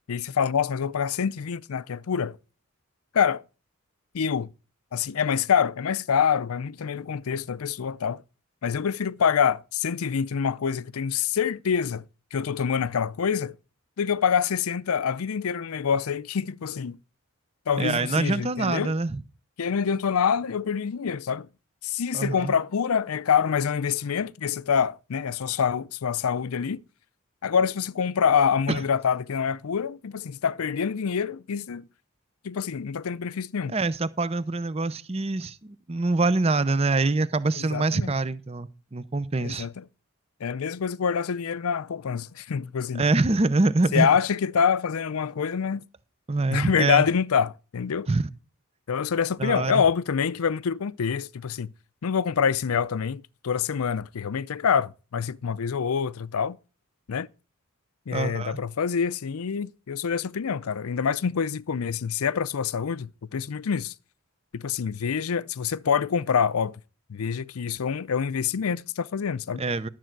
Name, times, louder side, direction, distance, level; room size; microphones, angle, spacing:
voice 1, 0.1-2.4 3.1-3.4 4.1-4.5 4.9-8.2 8.6-12.0 12.3-13.5 14.0-17.0 17.7-18.9 19.6-21.5 21.8-26.8 27.4-31.9 32.4-33.7 37.6-38.1 39.4-39.8 40.4-43.0 43.9-45.9 46.5-48.1 48.9-51.7 52.0-56.6 57.1-57.3 58.1-63.9 64.5-66.8 67.1-69.6, left 7 dB, 85° left, 0.5 m, -26 dB
voice 2, 17.8-19.2 22.1-22.5 28.7-28.8 33.7-39.7 43.0-44.1 46.3-47.0 48.1-48.3 49.4-49.8 58.1-58.6 69.6-69.9, right 3 dB, 30° right, 0.6 m, -25 dB
12.5 x 7.5 x 4.6 m
head